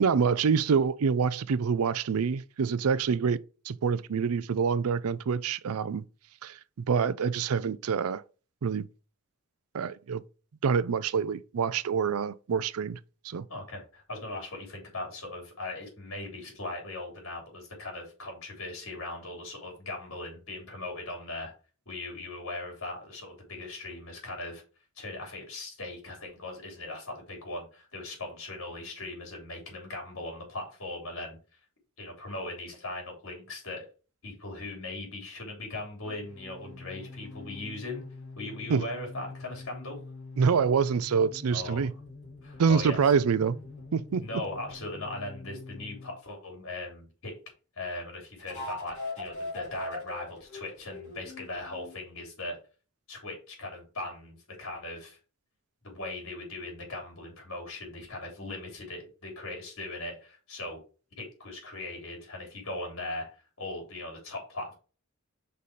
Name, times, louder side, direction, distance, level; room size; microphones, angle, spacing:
voice 1, 0.0-3.4 3.7-6.1 6.4-8.2 8.6-8.9 9.7-10.2 10.6-13.0 13.2-13.5 38.7-38.8 40.4-41.9 42.6-43.6 43.9-44.3, right 6 dB, 80° right, 0.4 m, -26 dB
voice 2, 13.5-21.5 21.8-24.6 24.9-31.4 32.0-33.9 34.2-38.0 38.3-40.0 41.5-41.9 42.4-43.2 44.2-47.4 47.7-52.6 53.1-55.2 55.8-60.8 61.2-64.7, left 2 dB, 70° left, 3.4 m, -39 dB
sound 1, 36.0-46.2 48.4-52.0, left 2 dB, 30° left, 3.5 m, -43 dB
5.5 x 4.2 x 4.8 m
head